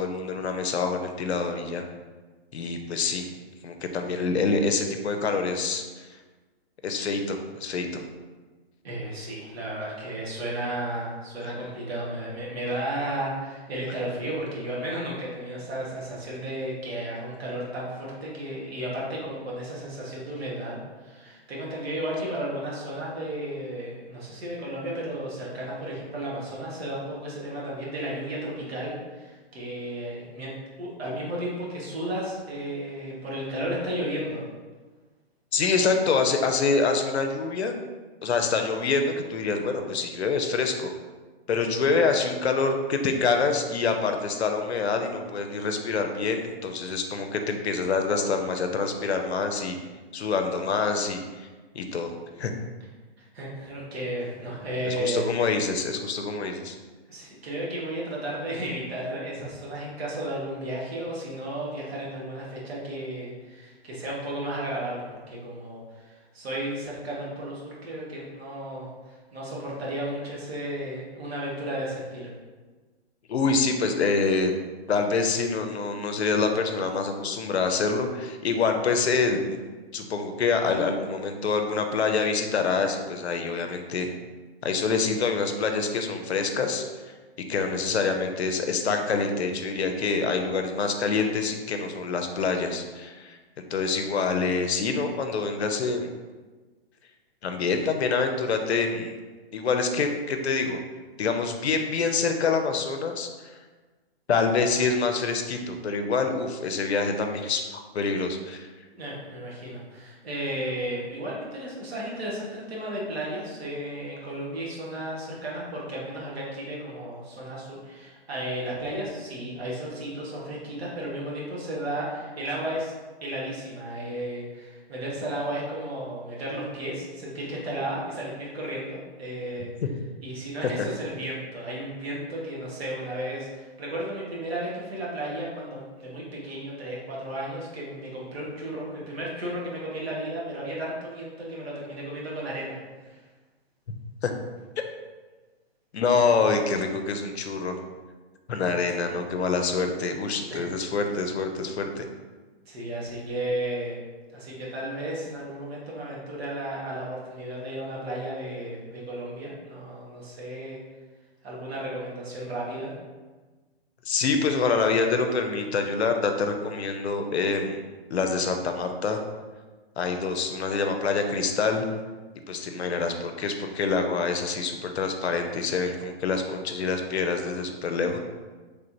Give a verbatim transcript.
todo el mundo en una mesa bajo el ventilador y ya. Y pues sí, como que también el- el- ese tipo de calor es, es feito, es feito. Eh, sí, la verdad es que suena, suena complicado. Me, me- me da el escalofrío porque yo al menos nunca he tenido esa sensación de que haga un calor tan fuerte que, y aparte con, con esa sensación de humedad. Tengo entendido igual que para algunas zonas de, no sé si de Colombia, pero cercanas, por ejemplo, al Amazonas, se da un poco ese tema también de la lluvia tropical, que mient- u- al mismo tiempo que sudas, eh, por el calor está lloviendo. Sí, exacto, hace, hace, hace una lluvia, o sea, está lloviendo que tú dirías, bueno, pues si llueve es fresco, pero llueve, hace un calor que te cagas y aparte está la humedad y no puedes ni respirar bien, entonces es como que te empiezas a desgastar más y a transpirar más y sudando más y, y todo. Creo que no. Es justo como eh, dices, es justo como dices. Sí, creo que voy a tratar de evitar esas zonas en caso de algún viaje o si no viajar en alguna fecha que, que sea un poco más agradable porque como soy cercano al Polo Sur creo que no, no soportaría mucho ese, una aventura de ese estilo. Uy, sí, pues eh, tal vez sí, no, no, no serías la persona más acostumbrada a hacerlo. Igual, pues eh, supongo que a- al- algún momento alguna playa visitarás y pues ahí obviamente hay solecito, hay unas playas que son frescas y que no necesariamente es, es tan caliente. De hecho, diría que hay lugares más calientes y que no son las playas. Entonces, igual, eh, sí, ¿no? Cuando vengas, eh, también, también aventúrate en... Igual es que, ¿qué te digo? Digamos, bien, bien cerca al Amazonas. Tal vez sí es más fresquito, pero igual, uff, ese viaje también es un poco peligroso. Eh, me imagino. Eh, igual me interesa, o sea, es interesante el tema de playas. Eh, en Colombia hay zonas cercanas porque al menos acá en Chile como zona sur, eh, las playas sí, hay solcitos, son fresquitas, pero al mismo tiempo se da, el agua es heladísima. Eh, meterse al agua es como meter los pies, sentir que está helada y salir corriendo. Eh, y si no es eso, es el viento. Hay un viento que, no sé, una vez... Recuerdo mi primera vez que fui a la playa cuando de muy pequeño, tres, cuatro años, que me compré un churro, el primer churro que me comí en la vida, pero había tanto viento que me lo terminé comiendo con arena. No, y qué rico que es un churro con arena, ¿no? Qué mala suerte. Ush, entonces es fuerte, es fuerte, es fuerte. Sí, así que, así que tal vez en algún momento me aventure a la, a la oportunidad de ir a una playa de, de Colombia. No, no sé, alguna recomendación rápida. Sí, pues ojalá la vida te lo permita. Yo la verdad te recomiendo em, las de Santa Marta. Hay dos, una se llama Playa Cristal y pues te imaginarás por qué. Es porque el agua es así súper transparente y se ven como que las conchas y las piedras desde súper lejos.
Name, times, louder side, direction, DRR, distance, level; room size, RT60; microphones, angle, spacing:
voice 1, 0.0-1.8 2.5-3.3 3.6-6.2 6.8-8.0 11.4-11.6 35.5-37.7 38.2-40.9 41.5-49.8 50.1-51.5 51.7-52.5 54.8-56.8 73.3-74.5 74.9-79.6 79.9-84.1 84.6-87.1 87.5-93.4 93.7-96.1 97.4-99.2 99.5-100.8 101.2-103.6 104.3-108.7 143.9-144.3 145.9-147.8 148.5-152.0 164.1-167.8 168.1-169.2 170.0-171.8 172.5-178.2, left 4 dB, 85° left, 5 dB, 0.5 m, -26 dB
voice 2, 8.8-30.5 30.8-34.4 53.2-55.3 57.1-72.3 108.9-122.9 123.2-129.7 130.2-143.2 148.9-149.1 150.5-150.7 152.7-154.0 154.3-160.8 161.4-162.9, right 1 dB, 75° right, -4 dB, 1.3 m, -33 dB
3.2 x 2.9 x 2.6 m, 1.3 s
hypercardioid pair, 130°, 32 cm